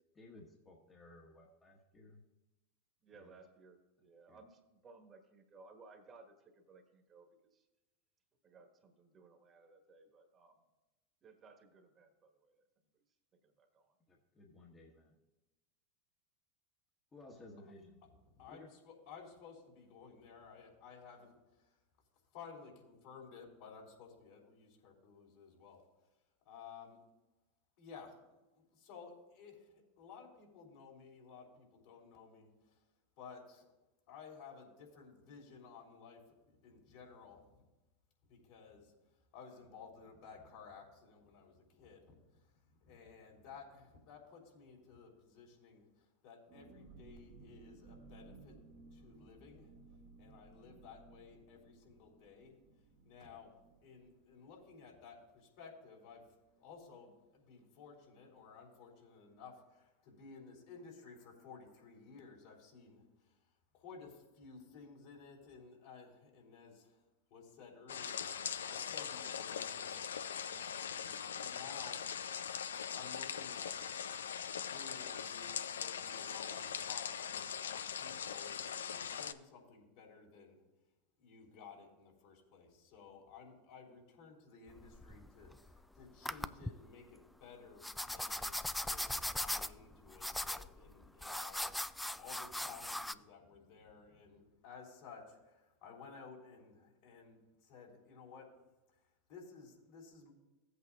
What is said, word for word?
David spoke there, what, last year? Yeah, Maybe last year. last Yeah, I'm year. s- bummed I can't go. I, w- I got the ticket, but I can't go because I got something to do in Atlanta that day. But um, that, that's a good event, by the way, if anybody's thinking about going. It's a good one day event. Who else has a vision? I'm sp- I'm supposed to be going there. I I haven't finally confirmed it, but I'm supposed to be at Used Car Palooza as well. Um, yeah. So it, a lot of people know me. A lot of people don't know me, but I have a different vision on life in general because I was involved in a bad car accident when I was a kid. And that that puts me into the positioning that every day is a benefit to living, and I live that way every single day. Now, in, in looking at that perspective, I've also been fortunate or unfortunate enough to be in this industry for forty-three years. I've seen quite a few things in it, and, uh, and as was said earlier, now I'm looking at something better than you got it in the first place. So I'm I returned to the industry to, to change it and make it better. Into it and, and all the challenges that were there, and as such, I went out and and said, you know what, this is this is.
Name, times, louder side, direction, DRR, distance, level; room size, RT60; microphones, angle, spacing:
voice 1, 0.0-2.2 3.1-3.4 4.3-4.4 14.1-15.1 17.1-18.0 18.5-18.7, left 2 dB, 25° left, -2 dB, 1.4 m, -57 dB
voice 2, 3.0-7.6 8.4-10.6 11.2-12.7 13.4-13.9, right 3 dB, 30° right, 5 dB, 1.5 m, -60 dB
voice 3, 18.4-21.3 22.3-25.8 26.5-27.0 27.8-28.2 28.6-32.5 33.2-33.8 34.1-36.2 36.5-37.6 38.3-38.9 39.3-42.4 42.8-45.8 46.2-48.6 48.9-49.7 50.2-52.6 53.0-56.2 56.6-63.0 63.7-67.0 67.3-68.3 68.7-70.0 70.4-72.0 72.9-73.8 74.6-80.6 81.2-91.7 92.1-98.4 99.3-100.3, left 5 dB, 65° left, -1 dB, 3.4 m, -55 dB
sound 1, 46.5-55.9 56.1-56.2 56.6-56.9, right 3 dB, 55° right, 1.3 m, -59 dB
sound 2, 67.9-79.3, left 8 dB, 85° left, 0.4 m, -41 dB
sound 3, 84.7-85.8 86.2-86.7 87.8-93.1, left 1 dB, 5° left, 0.3 m, -39 dB
16.0 x 8.2 x 2.5 m, 1.1 s
hypercardioid pair, 95°, 0 cm